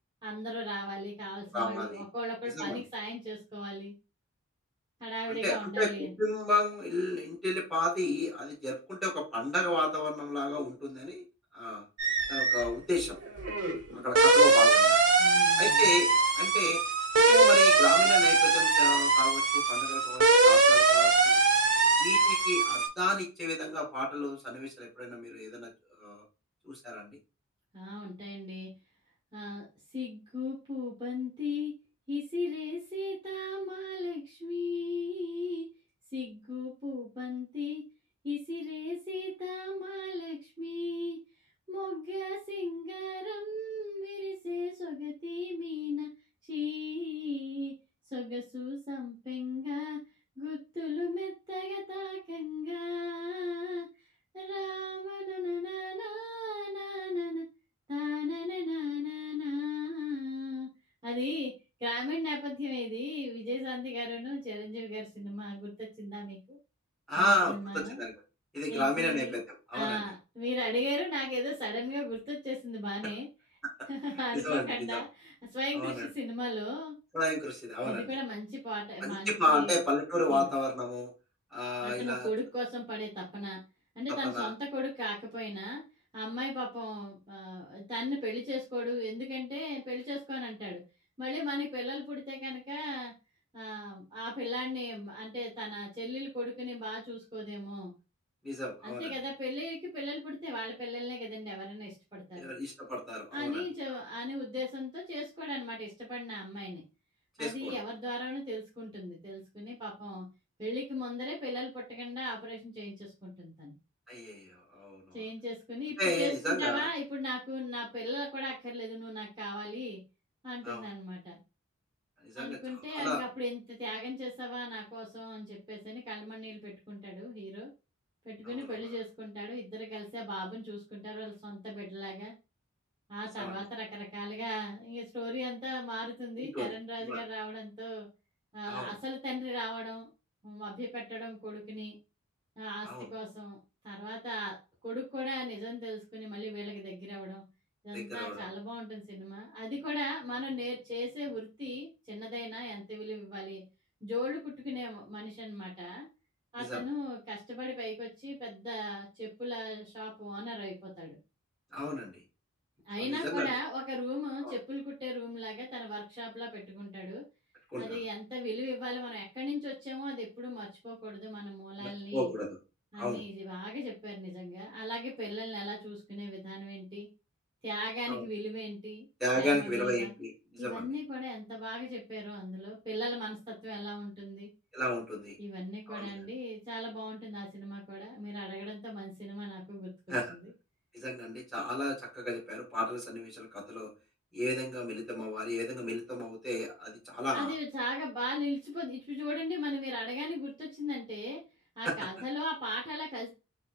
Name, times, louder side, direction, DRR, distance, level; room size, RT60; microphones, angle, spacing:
voice 1, 0.2-3.9 5.0-6.1 15.2-15.9 27.7-28.7 29.3-29.6 29.9-31.7 32.1-35.7 36.1-37.8 38.2-41.2 41.7-46.1 46.5-47.7 48.1-50.0 50.4-53.9 54.3-57.4 57.9-60.7 61.0-61.5 61.8-66.6 67.1-68.0 68.7-69.4 69.7-73.3 73.9-76.9 77.8-79.8 80.3-80.5 81.8-83.6 83.9-85.8 86.1-90.8 91.2-93.1 93.5-97.9 98.8-102.5 103.3-106.8 107.4-110.3 110.6-113.7 115.1-120.0 120.4-121.4 122.4-127.7 128.2-132.3 133.1-138.1 138.5-140.1 140.4-141.9 142.6-143.6 143.8-144.6 144.8-147.4 147.8-153.6 154.0-156.1 156.5-161.2 162.8-167.2 167.8-172.3 172.9-177.1 177.6-179.0 179.3-180.1 180.6-184.5 185.4-189.9 190.3-190.5 197.3-201.4 201.8-203.3, left 1 dB, 20° right, -6 dB, 1.4 m, -37 dB
voice 2, 1.5-2.0 2.5-2.8 5.3-11.2 11.5-11.8 12.3-13.2 14.0-15.0 15.6-16.8 17.3-21.4 22.0-25.7 26.0-26.2 26.6-27.2 67.1-68.1 68.5-69.4 69.7-70.0 74.4-75.0 75.7-76.1 77.1-78.1 79.0-81.1 81.5-82.3 84.2-84.5 98.4-99.1 102.4-103.6 107.4-107.7 114.1-115.2 116.0-116.9 120.6-120.8 122.2-122.6 122.9-123.2 128.4-128.8 133.4-133.6 136.4-136.7 137.0-137.2 138.7-138.9 142.8-143.1 147.9-148.5 156.6-156.8 161.7-162.2 163.0-163.5 164.4-164.5 167.7-168.0 171.8-172.6 172.9-173.2 178.1-178.2 179.2-180.9 184.7-185.4 185.9-186.1 190.1-190.3 190.9-193.9 194.3-197.5 201.8-201.9, left 1 dB, ahead, -6 dB, 2.0 m, -33 dB
sound 1, 12.0-12.7 13.0-22.9, right 3 dB, 60° right, 2.2 m, -22 dB
4.1 x 4.0 x 2.5 m, 0.28 s
head